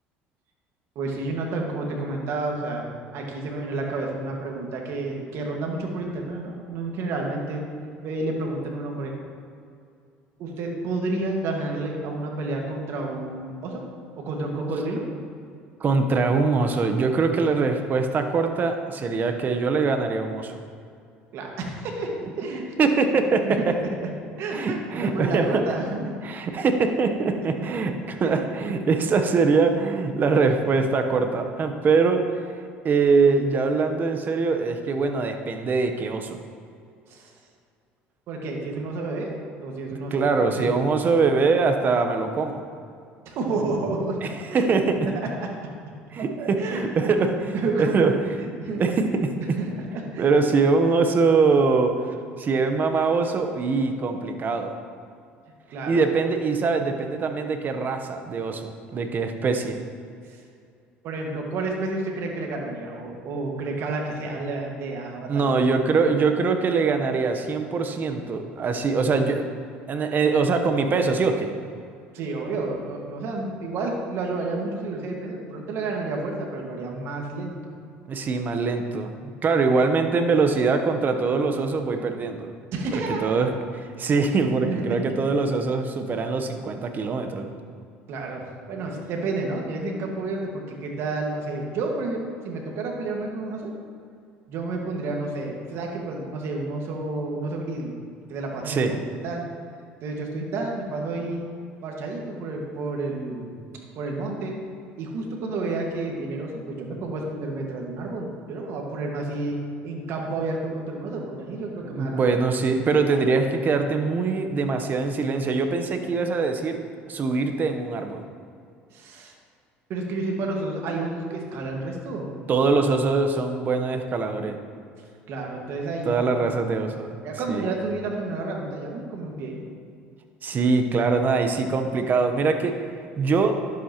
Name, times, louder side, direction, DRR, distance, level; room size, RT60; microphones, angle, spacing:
voice 1, 0.9-2.8 3.1-7.6 8.0-9.1 10.4-13.8 14.1-15.0 21.3-22.1 22.4-22.6 23.4-24.1 24.4-26.1 28.2-28.9 37.1-37.3 38.3-39.3 39.6-40.7 43.2-44.2 44.5-45.5 46.4-47.1 47.6-48.8 49.5-50.3 55.7-56.1 60.2-60.4 61.0-65.5 72.1-77.6 82.7-83.4 84.6-84.9 88.1-93.7 94.5-98.0 98.3-99.0 99.2-99.4 100.0-101.4 101.8-103.5 103.9-104.5 105.0-109.6 109.8-112.2 118.9-119.3 119.9-122.3 125.3-126.3 127.2-129.6, right 2 dB, 60° right, 1 dB, 1.7 m, -30 dB
voice 2, 15.8-20.5 22.8-23.6 24.5-25.6 26.2-32.2 32.8-36.4 40.1-42.6 44.5-44.9 46.1-48.1 48.8-49.3 50.2-51.9 52.4-54.7 55.9-59.8 65.3-69.5 69.9-71.5 78.1-82.5 83.2-83.5 84.0-87.5 98.6-98.9 111.8-116.8 117.1-118.2 122.5-124.6 126.0-127.2 127.5-127.6 130.4-132.7 133.2-133.6, right 4 dB, 40° right, 6 dB, 0.9 m, -23 dB
11.0 x 7.7 x 3.0 m, 2.3 s
supercardioid pair, 85°, 5 cm